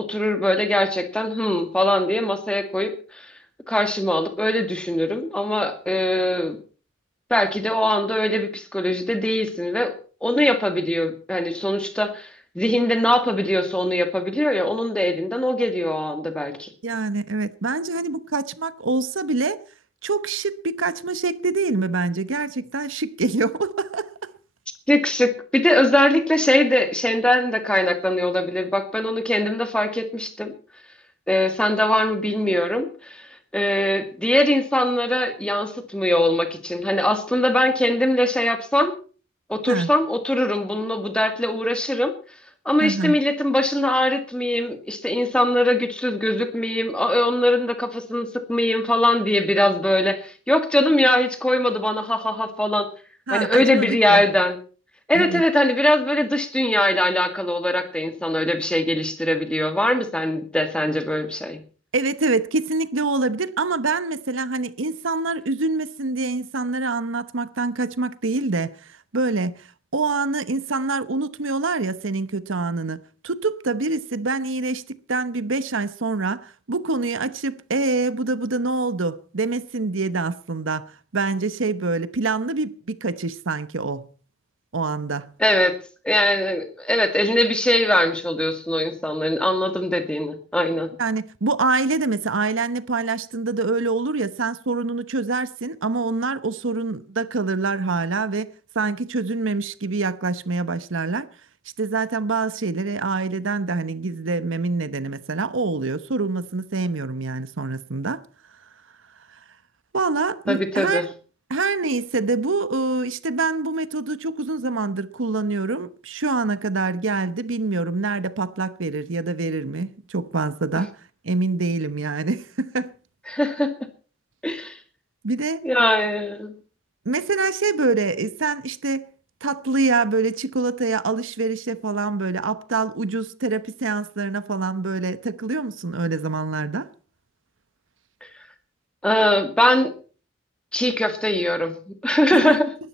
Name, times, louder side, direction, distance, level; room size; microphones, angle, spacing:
voice 1, 0.0-2.9 3.7-6.6 7.3-10.0 10.2-12.3 12.5-16.7 24.9-30.5 31.3-33.2 33.5-38.9 39.5-42.1 42.7-52.9 53.3-54.6 55.1-61.6 85.4-85.7 86.0-90.9 110.5-111.1 123.3-123.7 124.4-124.8 125.6-126.5 139.0-139.9 140.7-141.8 142.0-142.7, left 1 dB, 5° left, 2.2 m, -21 dB
voice 2, 16.8-19.6 20.0-24.3 39.7-39.9 42.8-43.1 53.3-54.2 55.1-55.4 61.9-68.8 69.1-69.6 69.9-74.8 75.1-84.1 84.7-85.3 91.0-98.5 98.7-101.3 101.8-108.2 109.9-111.1 111.5-120.9 121.2-122.9 125.2-125.7 127.0-129.0 129.4-136.9 142.3-142.5, right 3 dB, 90° right, 1.0 m, -25 dB
20.0 x 13.5 x 4.3 m
head